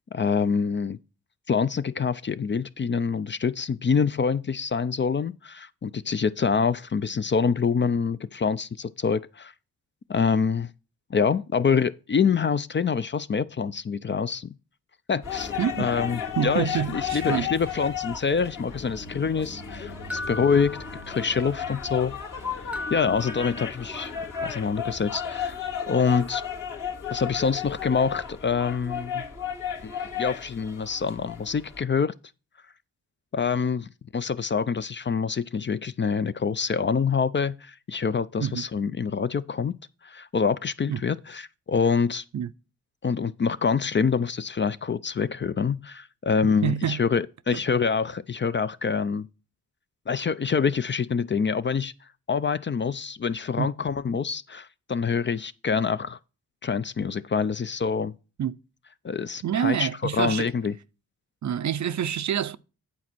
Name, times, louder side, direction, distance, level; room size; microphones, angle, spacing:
voice 1, 0.1-1.0 1.5-9.5 10.1-10.7 11.1-14.5 15.1-15.5 15.8-20.8 21.1-22.1 22.5-24.1 24.4-25.6 25.9-26.4 27.1-29.2 29.8-32.1 33.3-39.7 40.0-42.2 43.0-49.3 50.1-51.9 52.3-56.2 56.6-58.1 59.0-60.7, left 5 dB, 30° left, 0.4 m, -26 dB
sound 1, 15.2-31.8, left 7 dB, 60° left, 2.0 m, -34 dB
voice 2, 15.6-15.9 16.4-17.5 38.4-38.7 40.9-41.0 42.3-42.5 46.6-47.0 47.5-47.6 53.6-53.7 58.4-58.6 59.4-60.5 61.4-62.6, right 9 dB, 50° right, 0.5 m, -27 dB
sound 2, 20.1-21.6 22.7-24.2, left 2 dB, 5° right, 0.8 m, -37 dB
8.6 x 4.2 x 6.1 m
supercardioid pair, 45°, 36 cm